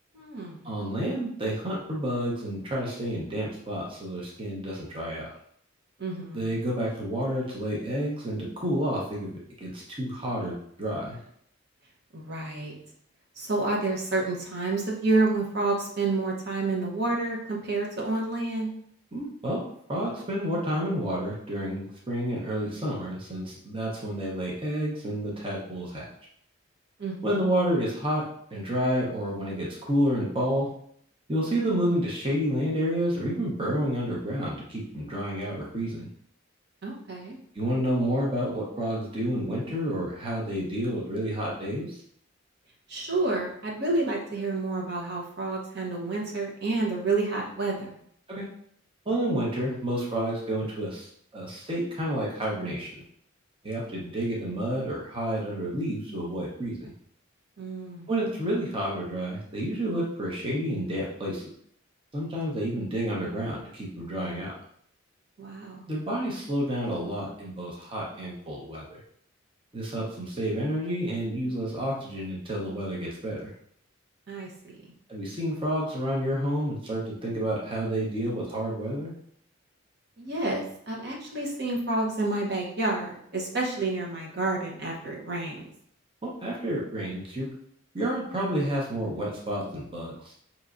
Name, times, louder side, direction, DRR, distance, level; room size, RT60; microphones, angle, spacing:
voice 1, 0.1-0.7 6.0-6.6 12.1-12.8 13.4-18.7 27.0-27.3 36.8-37.4 42.9-47.9 57.6-58.1 65.4-65.9 74.3-74.8 80.2-85.7, right 2 dB, 55° right, -1 dB, 0.8 m, -29 dB
voice 2, 0.6-5.3 6.3-11.2 19.1-19.6 19.9-26.1 27.2-28.2 28.5-30.7 31.3-36.1 37.5-42.0 48.3-48.5 49.1-53.0 53.6-56.9 58.1-61.5 62.1-64.5 65.9-69.0 69.7-73.5 75.1-79.1 86.2-87.5 87.9-90.3, equal, 25° right, -4 dB, 0.8 m, -30 dB
5.5 x 3.0 x 2.5 m, 0.66 s
head